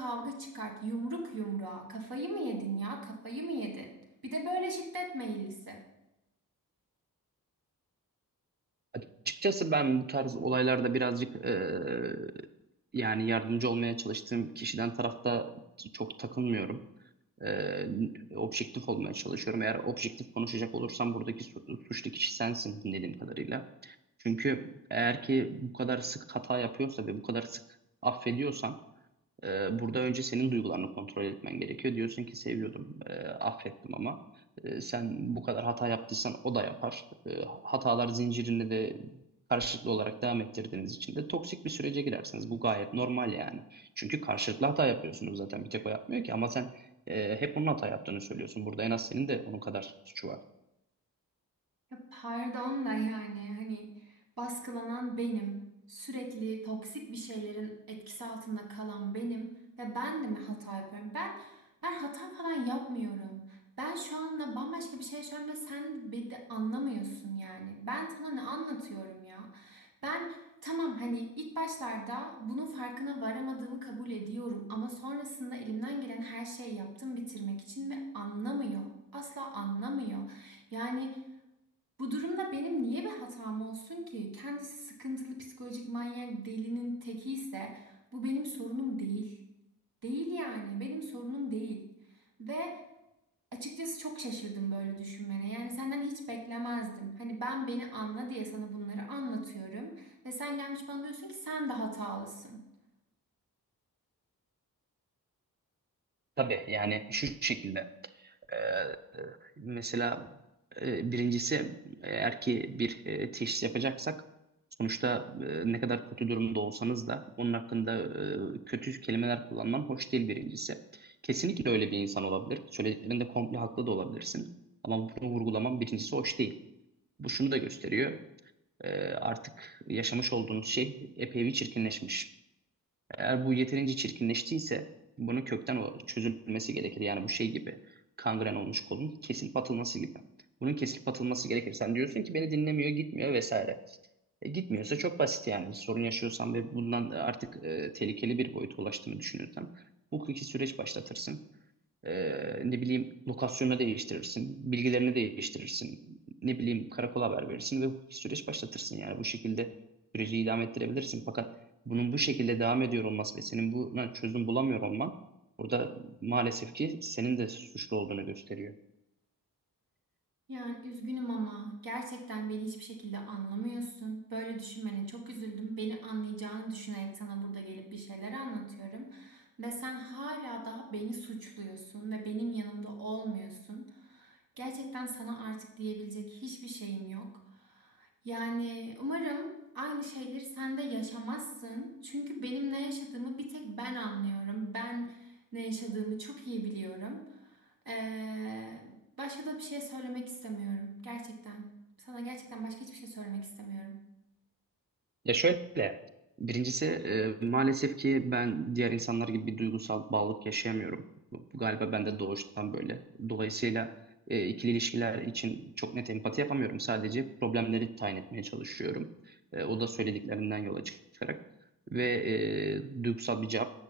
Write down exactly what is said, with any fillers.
Kavga çıkart, yumruk yumruğa. Kafayı mı yedin ya, kafayı mı yedin? Bir de böyle şiddet meyillisi. Açıkçası ben bu tarz olaylarda birazcık eee, yani yardımcı olmaya çalıştığım kişiden tarafta çok takılmıyorum. Eee, objektif olmaya çalışıyorum. Eğer objektif konuşacak olursam buradaki su- suçlu kişi sensin dinlediğim kadarıyla. Çünkü eğer ki bu kadar sık hata yapıyorsa ve bu kadar sık affediyorsan eee, burada önce senin duygularını kontrol etmen gerekiyor. Diyorsun ki seviyordum, eee, affettim ama eee, sen bu kadar hata yaptıysan o da yapar. Eee, hatalar zincirini de karşılıklı olarak devam ettirdiğiniz için de toksik bir sürece girersiniz. Bu gayet normal yani. Çünkü karşılıklı hata yapıyorsunuz zaten. Bir tek o yapmıyor ki ama sen e, hep onun hata yaptığını söylüyorsun. Burada en az senin de onun kadar suçu var. Ya pardon da yani hani baskılanan benim, sürekli toksik bir şeylerin etkisi altında kalan benim ve ben de mi hata yapıyorum? Ben ben hata falan yapmıyorum. Ben şu anda bambaşka bir şey yaşıyorum ve sen beni de anlamıyorsun yani. Ben sana ne anlatıyorum ya? Ben tamam hani ilk başlarda bunun farkına varamadığımı kabul ediyorum ama sonrasında elimden gelen her şeyi yaptım bitirmek için ve anlamıyor. Asla anlamıyor. Yani bu durumda benim niye bir hatam olsun ki? Kendisi sıkıntılı psikolojik manyak delinin teki ise bu benim sorunum değil. Değil yani benim sorunum değil. Ve açıkçası çok şaşırdım böyle düşünmene. Yani senden hiç beklemezdim. Hani ben beni anla diye sana bunları anlatıyorum. Ve sen gelmiş bana diyorsun ki sen de hatalısın. Tabii yani şu şekilde. Ee, Mesela e, birincisi eğer ki bir e, teşhis yapacaksak sonuçta e, ne kadar kötü durumda olsanız da onun hakkında e, kötü kelimeler kullanman hoş değil birincisi. Kesinlikle öyle bir insan olabilir. Söylediklerinde komple haklı da olabilirsin. Ama bunu vurgulaman birincisi hoş değil. Bu şunu da gösteriyor. E, artık yaşamış olduğunuz şey epey bir çirkinleşmiş. Eğer bu yeterince çirkinleştiyse bunu kökten o çözülmesi gerekir. Yani bu şey gibi kangren olmuş kolun kesilip atılması gibi. Bunun kesilip atılması gerekir. Sen diyorsun ki beni dinlemiyor, gitmiyor vesaire. E, gitmiyorsa çok basit yani. Bir sorun yaşıyorsan ve bundan artık e, tehlikeli bir boyuta ulaştığını düşünürsen hukuki süreç başlatırsın. E, Ne bileyim lokasyonu değiştirirsin, bilgilerini değiştirirsin. Ne bileyim karakola haber verirsin ve hukuki süreç başlatırsın. Yani bu şekilde süreci idame ettirebilirsin. Fakat bunun bu şekilde devam ediyor olması ve senin buna çözüm bulamıyor olman burada maalesef ki senin de suçlu olduğunu gösteriyor. Yani üzgünüm ama gerçekten beni hiçbir şekilde anlamıyorsun. Böyle düşünmene çok üzüldüm. Beni anlayacağını düşünerek sana burada gelip bir şeyler anlatıyorum. Ve sen hala daha beni suçluyorsun ve benim yanımda olmuyorsun. Gerçekten sana artık diyebilecek hiçbir şeyim yok. Yani umarım aynı şeyleri sen de yaşamazsın. Çünkü benim ne yaşadığımı bir tek ben anlıyorum. Ben ne yaşadığımı çok iyi biliyorum. Ee, Başka da bir şey söylemek istemiyorum. Gerçekten. Sana gerçekten başka hiçbir şey söylemek istemiyorum. Ya şöyle, birincisi e, maalesef ki ben diğer insanlar gibi bir duygusal bağlılık yaşayamıyorum. Bu bu galiba bende doğuştan böyle. Dolayısıyla e, ikili ilişkiler için çok net empati yapamıyorum. Sadece problemleri tayin etmeye çalışıyorum. E, o da söylediklerinden yola çıkarak. Ve e, duygusal bir cevap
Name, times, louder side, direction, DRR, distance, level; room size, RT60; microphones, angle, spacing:
voice 1, 0.0-3.9 4.2-5.8 51.9-55.6 55.9-59.5 59.8-81.2 82.0-89.4 90.0-91.8 92.4-92.7 93.5-102.6 170.5-187.3 187.6-189.5 189.7-197.4 197.8-201.7 202.0-204.0, right 2 dB, 70° right, 1 dB, 1.7 m, -38 dB
voice 2, 8.9-12.3 12.9-15.5 15.8-16.9 17.4-24.0 24.2-27.6 28.0-28.8 29.4-34.2 34.6-39.1 39.5-50.4 106.4-107.9 108.2-110.3 110.7-114.2 114.8-124.5 124.8-126.6 127.2-128.2 128.8-132.3 133.2-134.9 135.2-137.8 138.2-140.2 140.6-144.0 144.4-149.7 150.1-151.4 152.0-159.7 160.1-161.5 161.9-165.1 165.6-168.7 205.2-206.0 206.4-211.0 211.3-213.9 214.3-221.4 221.9-223.7, right 4 dB, 25° right, 11 dB, 0.6 m, -33 dB
8.0 x 6.4 x 5.4 m, 0.89 s
cardioid pair, 40°, 37 cm